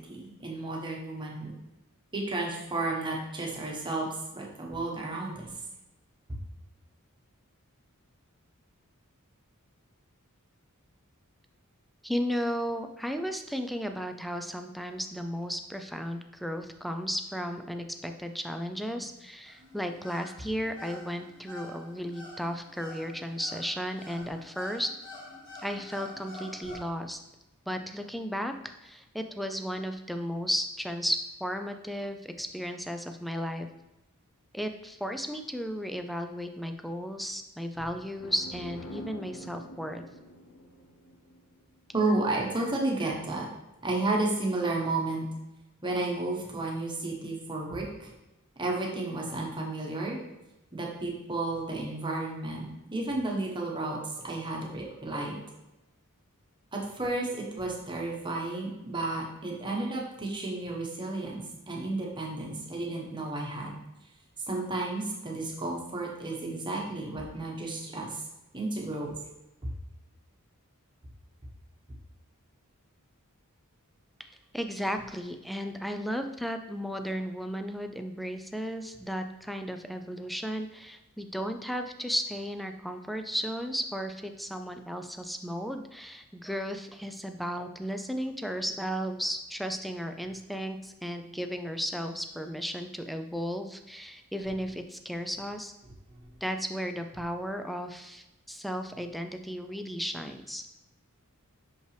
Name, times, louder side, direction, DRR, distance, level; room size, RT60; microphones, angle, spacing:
voice 1, 0.1-1.5 2.1-5.6 19.0-19.1 41.9-43.5 43.8-45.2 45.8-48.1 48.6-50.2 50.7-52.6 52.9-55.4 56.7-63.8 64.5-68.2 68.5-69.1 69.6-69.7 96.1-96.2, right 2 dB, 20° right, -2 dB, 1.2 m, -32 dB
voice 2, 12.0-24.9 25.6-27.2 27.7-28.5 28.8-33.7 34.5-40.0 74.5-95.7 96.4-100.6, equal, ahead, 6 dB, 0.4 m, -34 dB
sound 1, 19.4-26.8, left 2 dB, 20° left, 1.8 m, -47 dB
sound 2, 38.2-41.8, left 1 dB, 70° left, 0.6 m, -46 dB
6.0 x 5.4 x 3.3 m, 0.97 s
head